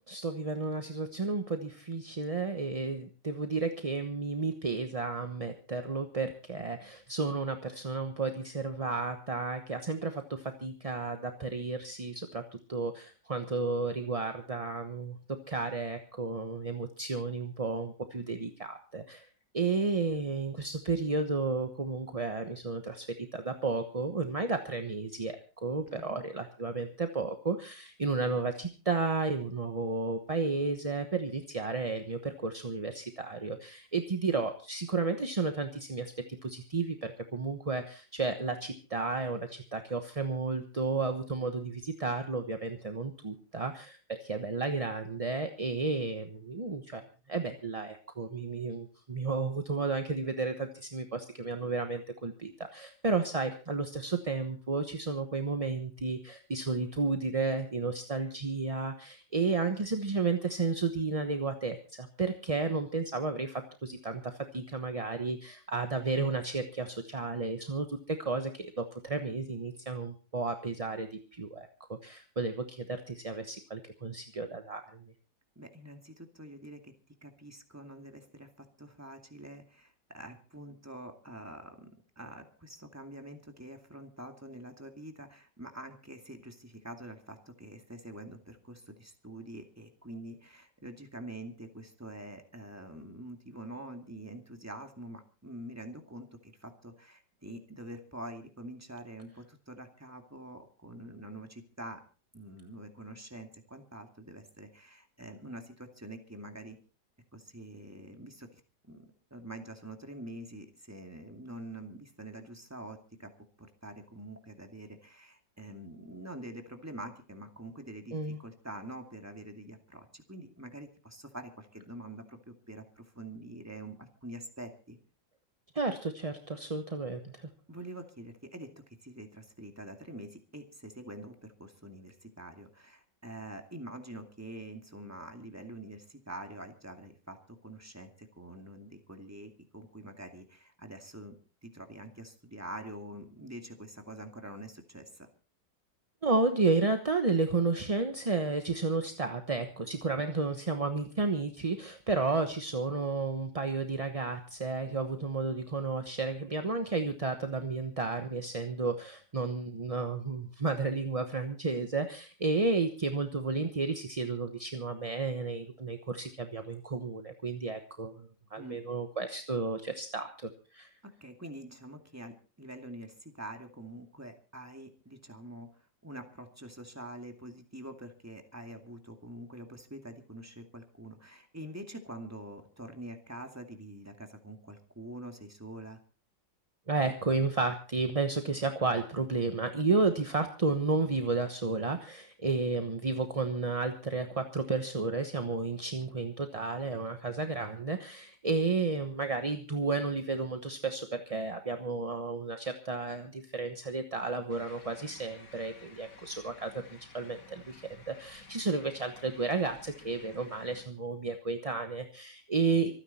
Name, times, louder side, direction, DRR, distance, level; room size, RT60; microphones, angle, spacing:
voice 1, 0.1-19.3 19.5-75.0 118.1-118.4 125.7-127.5 146.2-170.9 186.9-212.9, right 3 dB, 25° right, 7 dB, 0.9 m, -32 dB
voice 2, 25.9-26.2 75.6-76.9 77.2-81.9 82.2-102.0 102.3-106.8 107.3-108.6 108.9-113.3 113.6-125.0 127.7-128.7 129.0-145.3 168.6-168.9 171.0-175.7 176.0-186.0, right 1 dB, 10° right, 5 dB, 2.1 m, -46 dB
sound 1, 204.5-210.9, left 4 dB, 65° left, 2.6 m, -54 dB
26.0 x 9.8 x 4.2 m, 0.35 s
omnidirectional pair, 2.0 m